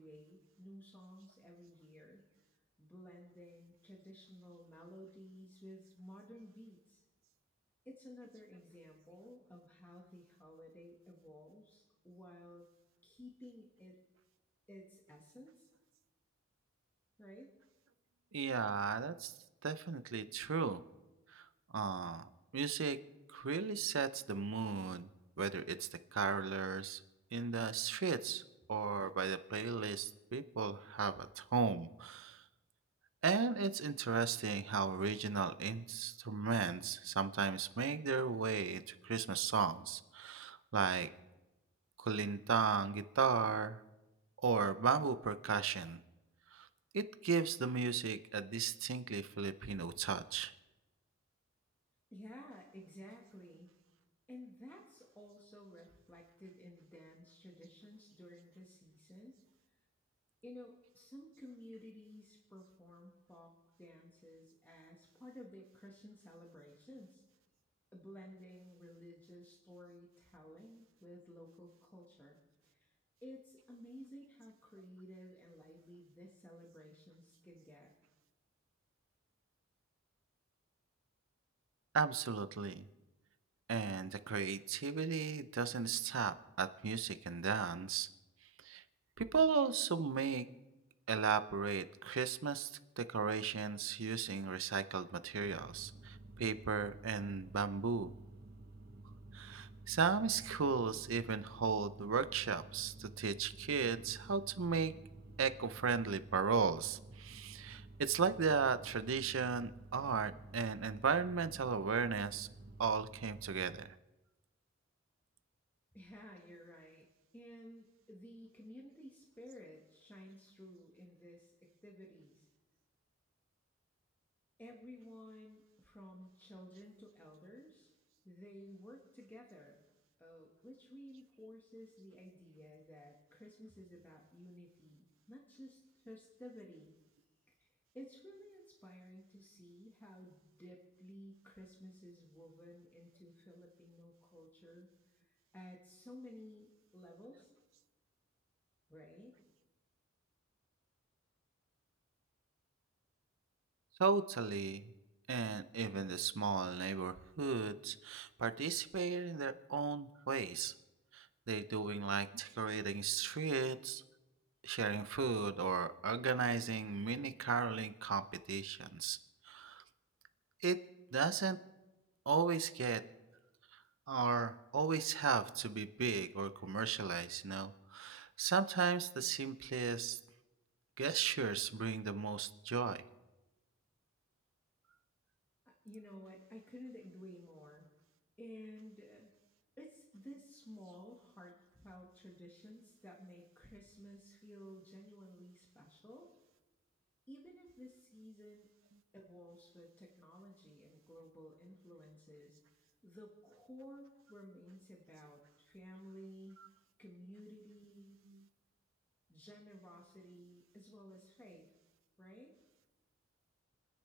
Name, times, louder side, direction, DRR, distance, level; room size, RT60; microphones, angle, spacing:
voice 1, 0.0-2.3 2.8-7.0 7.8-12.7 13.0-14.0 14.7-15.7 17.2-17.5 52.1-53.7 54.3-59.4 60.4-63.5 63.8-67.2 67.9-72.9 73.2-77.9 115.9-117.1 117.3-122.5 124.6-127.9 128.2-129.8 130.2-136.9 137.6-144.9 145.1-147.5 148.9-149.3 185.6-187.9 188.4-189.4 189.8-196.3 197.3-198.8 199.1-206.6 207.0-208.2 209.3-211.7 212.2-212.5, equal, 10° left, -1 dB, 1.4 m, -55 dB
voice 2, 18.3-19.3 19.6-20.8 21.3-21.4 21.7-23.0 23.3-25.1 25.4-27.0 27.3-28.4 28.7-32.4 33.2-41.1 42.0-43.8 44.4-46.0 46.5-46.7 46.9-50.5 81.9-82.9 83.7-88.1 88.6-88.8 89.2-90.5 91.1-98.1 99.3-104.9 105.4-112.5 112.8-113.9 154.0-154.9 155.3-160.7 161.1-164.0 164.6-169.2 169.5-169.8 170.6-170.8 171.1-171.6 172.3-173.0 174.1-180.2 181.0-183.0, right 5 dB, 90° right, 13 dB, 0.6 m, -35 dB
sound 1, 95.4-113.8, right 2 dB, 50° right, 0.8 m, -54 dB
29.5 x 10.0 x 3.3 m, 1.0 s
head